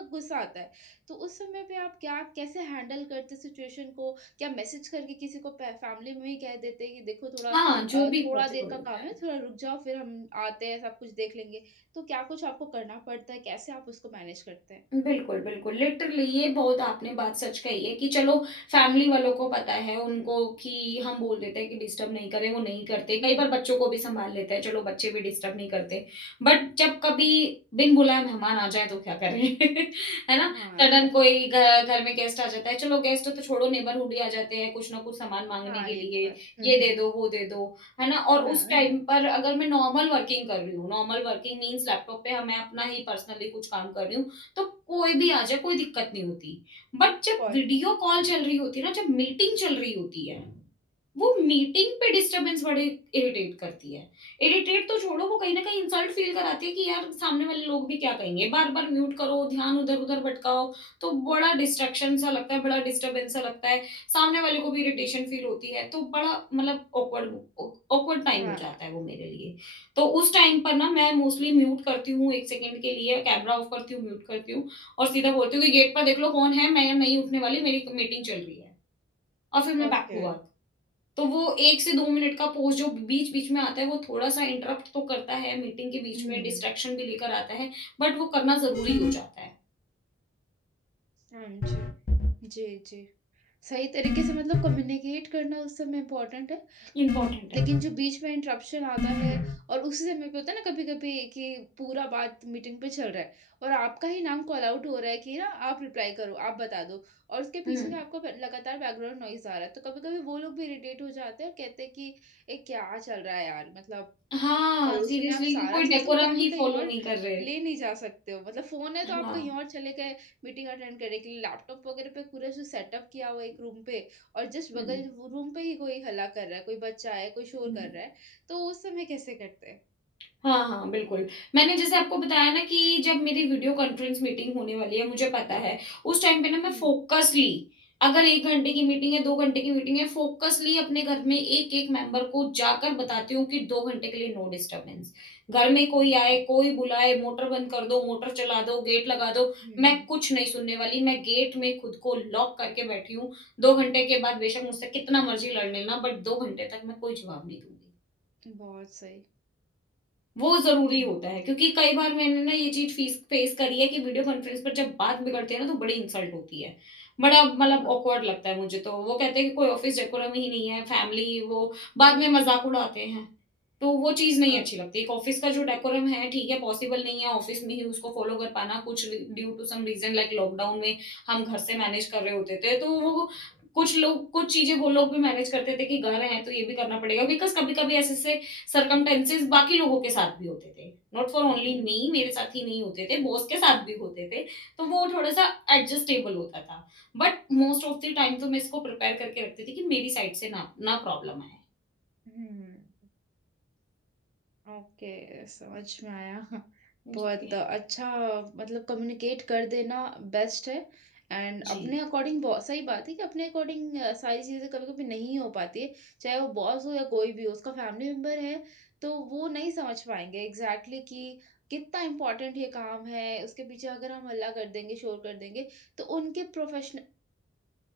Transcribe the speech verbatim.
गुस्सा आता है। तो उस समय पे आप क्या कैसे हैंडल करते सिचुएशन को? क्या मैसेज करके किसी को प फैमिली में ही कह देते कि देखो थोड़ा हाँ, जो अ, भी थोड़ा देर पॉसिबल का काम होता है, है। थोड़ा रुक जाओ फिर हम आते हैं, सब कुछ देख लेंगे। तो क्या कुछ आपको करना पड़ता है? कैसे आप उसको मैनेज करते हैं? बिल्कुल, बिल्कुल। लिटरली ये बहुत आपने बात सच कही है कि चलो फैमिली वालों को पता है उनको कि हम बोल देते हैं कि डिस्टर्ब नहीं करें, वो नहीं करते। कई बार बच्चों को भी सँभाल लेते हैं, चलो बच्चे भी डिस्टर्ब नहीं करते। बट जब कभी बिन बुलाए मेहमान आ जाएँ तो क्या करें? है ना? हाँ, सडन हाँ। कोई घ घर में गेस्ट आ जाता है, चलो गेस्ट तो छोड़ो नेबरहुड ही आ जाते हैं कुछ ना कुछ सामान माँगने हाँ, के ये तो लिए, है। हुँ, ये हुँ। दे दो, वो दे दो, है ना? और उस हाँ, टाइम पर अगर मैं नॉर्मल वर्किंग कर रही हूँ, नॉर्मल वर्किंग मीन्स लैपटॉप पे ह मैं अपना ही पर्सनली कुछ काम कर रही हूँ, तो कोई भी आ जाए कोई दिक्कत नहीं होती। बट जब ऑफ वीडियो कॉल चल रही होती है ना, जब मीटिंग चल रही होती है, वो मीटिंग पे डिस्टर्बेंस बड़े इरिटेट करती है। इरिटेट तो छोड़ो वो कहीं न कहीं इंसल्ट फ़ील कराती है कि यार सामने वाले लोग भी क्या कहेंगे? बार-बार म्यूट करो, ध्यान उधर-उधर भटकाओ, तो बड़ा डिस्ट्रैक्शन सा लगता है, बड़ा डिस्टर्बेंस सा लगता है। सामने वाले को भी इरिटेशन फ़ील होती है, तो बड़ा मतलब ऑकवर्ड ऑ ऑकवर्ड टाइम हो हाँ, जाता है वो मेरे लिए। तो उस टाइम पर ना मैं मोस्टली म्यूट करती हूँ एक सेकंड के लिए, कैमरा ऑफ करती हूँ, म्यूट करती हूँ और सीधा बोलती हूँ कि गेट पर देख लो कौन है, मैं नहीं उठने वाली, मेरी मीटिंग चल रही है। और फिर मैं बैक ओके। To work. तो वो एक से दो मिनट का पॉज़ जो बीच-बीच में आता है, वो थोड़ा-सा इंटरप्ट तो करता है, मीटिंग के बीच में हुँ, डिस्ट्रैक्शन भी लेकर आता है, बट वो करना ज़रूरी हो जाता है। हाँ जी। जी, जी। सही तरीके से मतलब कम्युनिकेट करना उस समय इम्पोर्टेंट है। इम्पोर्टेंट है। लेकिन जो बीच में इंटरप्शन आता है और उसी समय पे होता है ना कभी-कभी कि पूरा बात मीटिंग पे चल रहा है और आपका ही नाम कॉल आउट हो रहा है कि ना आप रिप्लाई करो, आप बता दो और उसके पीछे से हुँ। आपको ब लगातार बैकग्राउंड नॉइज़ आ रहा है। तो कभी-कभी वो लोग भी इरिटेट हो जाते हैं और कहते हैं कि ये क्या चल रहा है यार? मतलब हाँ, और उस समय आप सीरियसली सारा कोई चीज़ डेकोरम उठा के ही कहीं फ़ॉलो और नहीं कर रहे। ले नहीं जा सकते हो। मतलब फ़ोन है तो आप कहीं हाँ, और चले गए मीटिंग अटेंड करने के लिए, लैपटॉप वगैरह पे पूरा जो सेटअप किया हुआ है एक रूम पे और जस्ट हुँ, बगल वो रूम पे ही कोई हल्ला कर रहा है, कोई बच्चा है, कोई शोर कर हुँ। रहा है, तो उस समय कैसे करते हैं? हाँ, हाँ, बिल्कुल। मैंने जैसे आपको बताया ना कि जब मेरी वीडियो कॉन्फ्रेंस मीटिंग होने वाली है, मुझे पता है, उस टाइम पे ना मैं हुँ, फ़ोकसली अगर एक घंटे की मीटिंग है, दो घंटे की मीटिंग है, फ़ोकसली अपने घर में एक-एक मेंबर को जाकर बताती हूँ कि दो घंटे के लिए नो डिस्टर्बेंस। घर में कोई आए, कोई बुलाए, मोटर बंद कर दो, मोटर चला दो, गेट लगा दो, मैं हुँ, कुछ नहीं सुनने वाली। मैं गेट में खुद को लॉक करके बैठी हूँ। दो घंटे के बाद बेशक मुझसे कितना मर्ज़ी लड़ लेना, बट दो घंटे तक मैं कोई जवाब नहीं दूँगी। बहुत सही। वो ज़रूरी होता है क्योंकि कई बार मैंने ना ये चीज़ फ़ीस फेस करी है कि वीडियो कॉन्फ्रेंस पर जब बात बिगड़ती है ना तो बड़ी इंसल्ट होती है। बड़ा मतलब हाँ, ऑकवर्ड लगता है मुझे तो। वो कहते हैं कि कोई ऑफ़िस डेकोरम ही नहीं है, फैमिली वो बाद में मज़ाक उड़ाते हैं। तो वो चीज़ नहीं हाँ, अच्छी लगती। एक ऑफ़िस का जो डेकोरम है ठीक है पॉसिबल नहीं है ऑफ़िस में ही उसको फ़ॉलो कर पाना कुछ due to some reason like lockdown में हम घर से मैनेज कर रहे होते थे। तो वो कुछ लोग कुछ चीज़ें वो लोग भी मैनेज करते थे कि घर हैं तो ये भी करना पड़ेगा बिकॉज़ कभी-कभी ऐसे-ऐसे सर्कमस्टेंसेस बाकी लोगों के साथ भी होते थे। नॉट फॉर ओनली हुँ, मी मेरे साथ ही नहीं होते थे, बॉस के साथ भी होते थे। तो वो थोड़ा-सा एडजस्टेबल होता था। But most of the time तो मैं इसको प्रिपेयर करके रखती थी कि मेरी साइड से ना ना प्रॉब्लम आए। हुँ। ओके, समझ में आया। बहुत जी। अच्छा मतलब कम्युनिकेट कर देना बेस्ट है एंड जी। अपने अकॉर्डिंग बहुत सही बात है कि अपने अकॉर्डिंग सारी चीज़ें कभी-कभी नहीं हो पाती है, चाहे वो बॉस हो या कोई भी हो, उसका फैमिली मेंबर है, तो वो नहीं समझ पाएँगे एग्ज़ैक्टली कि कितना इम्पोर्टेंट ये काम है, उसके पीछे अगर हम हल्ला कर देंगे, शोर कर देंगे, तो उनके प्रोफेशन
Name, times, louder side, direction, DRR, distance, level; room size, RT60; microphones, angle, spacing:
voice 1, 0.0-7.6 7.9-14.8 23.2-23.4 30.5-31.1 35.6-36.9 38.4-38.9 47.4-47.7 64.9-65.1 68.3-68.7 79.8-80.4 86.1-86.6 91.3-91.9 92.4-93.1 93.6-96.9 97.5-107.0 107.3-114.1 114.8-116.9 117.4-129.8 136.7-136.9 146.0-146.4 149.6-150.0 158.4-159.2 160.8-161.1 167.7-167.9 174.5-174.7 191.6-191.9 202.3-202.8 204.7-206.6 207.1-227.0, right 3 dB, 40° right, 7 dB, 0.4 m, -34 dB
voice 2, 7.5-8.3 8.6-8.8 14.9-50.5 51.1-78.6 79.5-80.4 81.2-89.5 96.9-97.6 107.7-107.9 114.3-117.5 119.0-119.5 124.7-125.0 127.7-127.9 130.4-137.6 138.0-157.7 160.4-173.3 173.8-183.5 183.7-196.8 197.1-201.5 207.1-207.5 211.6-211.9, left 2 dB, 25° left, 0 dB, 0.8 m, -26 dB
sound 1, 88.7-89.1 91.6-92.3 94.0-94.8 97.1-97.8 99.0-99.5, left 3 dB, 45° left, 0.4 m, -26 dB
3.1 x 2.4 x 2.2 m, 0.28 s
head